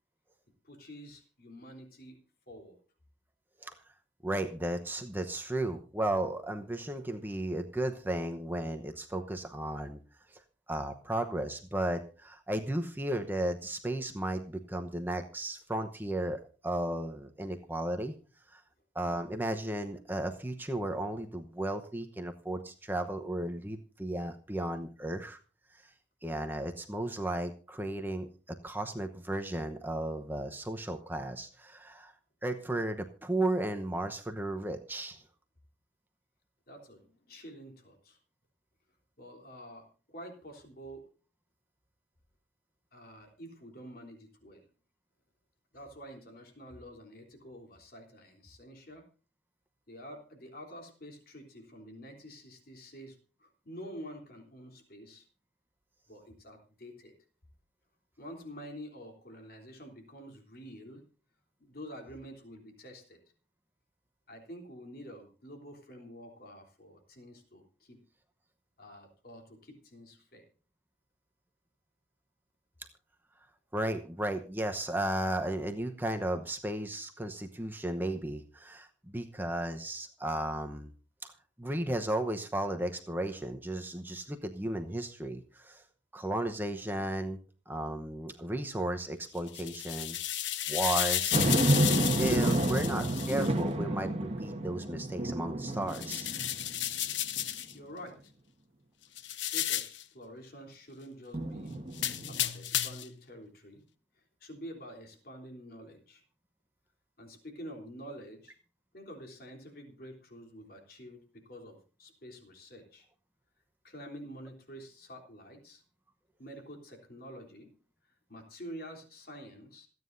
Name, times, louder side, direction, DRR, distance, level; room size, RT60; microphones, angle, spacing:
voice 1, 0.6-2.2 2.5-2.8 36.7-38.2 39.2-41.0 42.9-44.7 45.7-49.0 49.9-55.3 56.1-57.1 58.2-61.0 61.6-63.2 64.3-68.0 68.8-70.4 97.7-98.3 99.5-101.8 102.3-103.8 104.2-106.2 107.2-108.5 108.9-113.1 113.8-115.8 116.4-117.7 118.3-119.9, equal, 50° left, 3 dB, 3.4 m, -48 dB
voice 2, 4.2-10.0 10.3-10.4 10.7-18.1 18.5-18.6 18.9-25.4 25.7-25.8 26.2-28.3 28.6-32.1 32.4-35.2 73.7-80.9 81.6-85.8 86.1-87.4 87.7-90.2 90.7-96.5, right 1 dB, 10° right, 6 dB, 0.9 m, -34 dB
sound 1, 89.4-93.5 95.9-97.7 99.2-100.0 101.9-103.1, left 11 dB, 70° left, 1.0 m, -33 dB
sound 2, 91.3-96.9 97.4-97.5 101.3-102.4, right 1 dB, 30° right, 1.6 m, -30 dB
27.0 x 9.6 x 2.6 m, 0.37 s
head